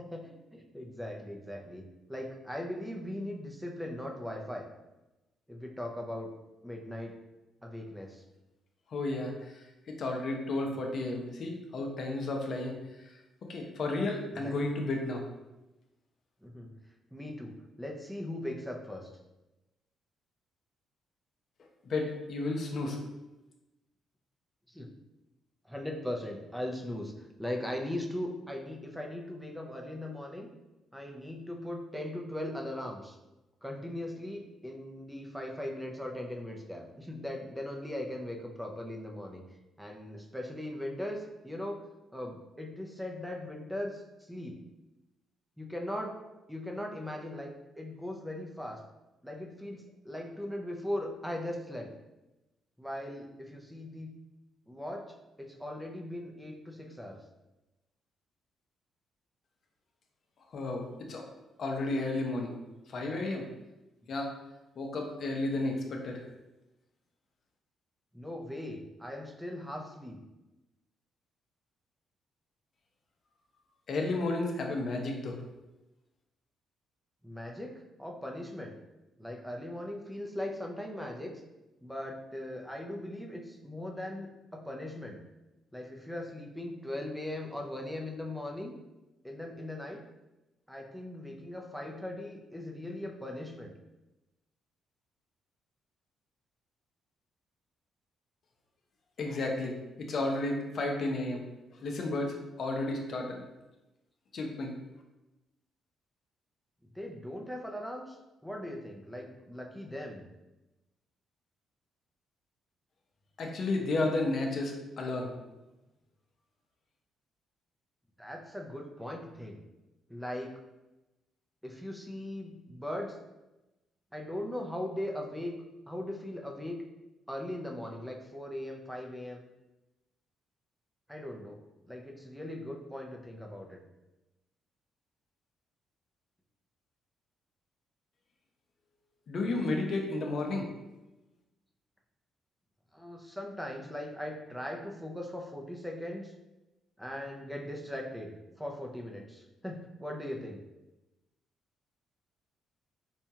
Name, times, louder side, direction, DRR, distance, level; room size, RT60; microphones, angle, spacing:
voice 1, 0.0-4.7 5.5-6.3 6.6-7.1 7.6-8.2 14.4-14.5 16.4-16.7 17.1-19.1 24.7-24.9 25.7-30.5 30.9-33.2 33.6-39.4 39.8-41.8 42.1-44.6 45.6-46.1 46.5-48.8 49.2-51.9 52.8-54.1 54.7-55.0 55.4-57.2 68.1-70.2 77.2-78.7 79.2-81.3 81.8-85.2 85.7-88.7 89.2-90.0 90.7-93.7 106.9-110.3 118.2-119.6 120.1-120.6 121.6-123.2 124.1-125.6 125.9-126.8 127.3-129.4 131.1-133.8 142.9-146.3 147.0-150.6, left 1 dB, 5° right, 1 dB, 0.5 m, -39 dB
voice 2, 8.9-9.6 9.9-13.2 13.5-15.2 21.8-23.0 60.5-61.2 61.6-62.5 62.9-63.5 64.1-64.3 64.8-66.2 73.9-75.4 99.2-101.4 101.7-103.4 104.3-104.8 113.4-115.3 139.3-140.7, left 2 dB, 55° left, 1 dB, 0.7 m, -32 dB
4.2 x 2.3 x 2.8 m, 1.0 s
cardioid pair, 90°, 0 cm